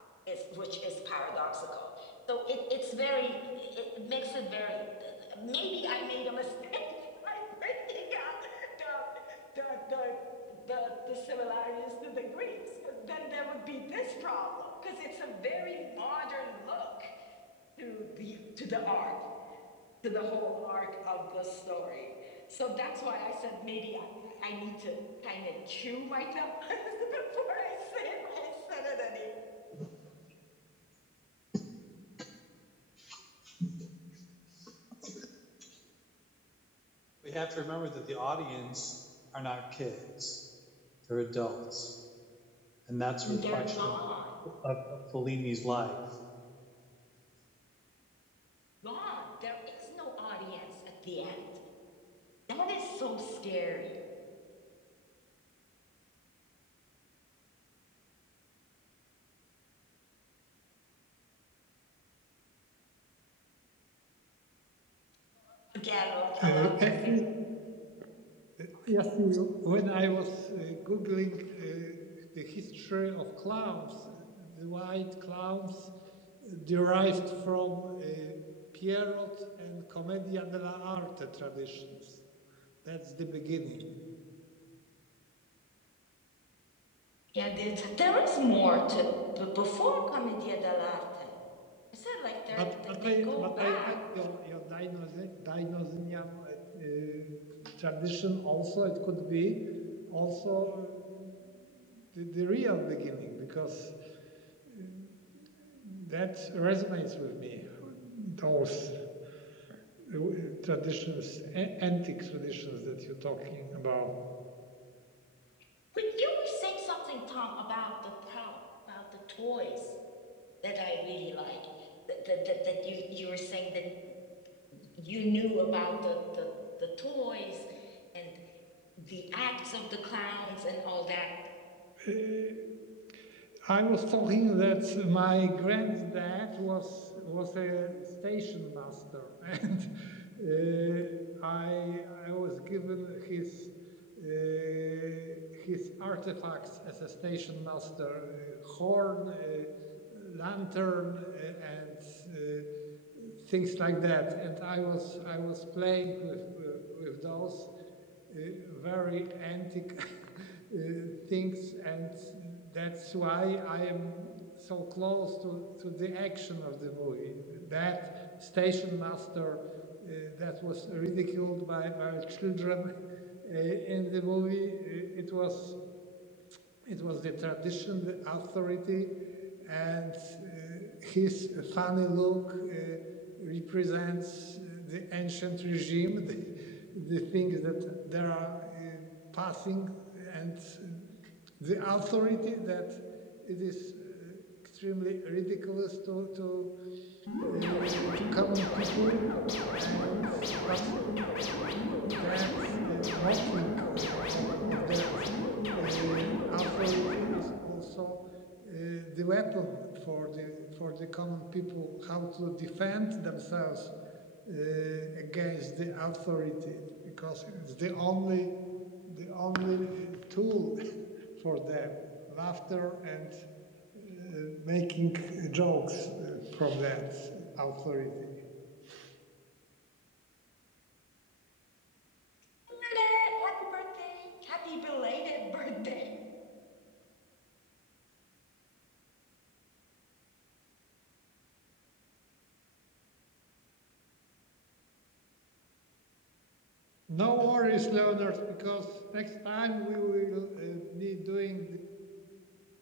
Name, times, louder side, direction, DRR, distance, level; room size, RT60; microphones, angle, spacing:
voice 1, 0.3-6.8 7.2-10.1 10.5-17.3 17.8-19.1 20.0-29.4 43.2-44.3 48.8-50.7 51.0-51.5 52.5-54.0 65.4-66.7 67.0-67.1 87.3-91.4 91.9-94.0 115.9-118.6 118.9-119.8 120.6-123.8 125.0-126.5 126.8-128.3 129.0-131.3 232.7-236.1, left 1 dB, 50° left, 4 dB, 1.1 m, -35 dB
voice 2, 33.0-33.9 34.1-34.8 35.0-35.3 35.6-35.8 37.2-39.0 39.3-40.4 41.1-42.0 42.9-43.9 44.6-46.2, equal, ahead, 3 dB, 0.3 m, -38 dB
voice 3, 66.4-67.3 68.6-72.0 72.3-75.9 76.4-78.3 78.7-79.3 79.6-81.8 82.8-83.8 92.6-97.3 97.6-99.6 100.1-101.4 101.7-103.9 104.7-109.0 109.7-114.1 132.0-132.7 133.1-143.5 144.2-149.7 150.1-152.6 153.1-157.6 158.3-168.0 168.4-169.6 170.0-172.9 173.4-175.7 176.8-179.1 179.6-183.0 183.4-191.2 191.6-192.8 193.4-194.4 194.7-196.7 197.0-197.1 197.4-199.2 199.7-201.2 201.9-205.1 205.7-208.2 208.6-213.9 214.5-218.5 219.1-220.9 221.4-222.0 222.3-223.4 223.9-228.3 228.9-229.1 247.1-248.3 248.6-248.8 249.1-251.8, right 3 dB, 65° right, 10 dB, 0.6 m, -34 dB
sound 1, 197.3-207.4, left 2 dB, 80° left, 1.4 m, -34 dB
12.5 x 5.3 x 7.7 m, 2.2 s
head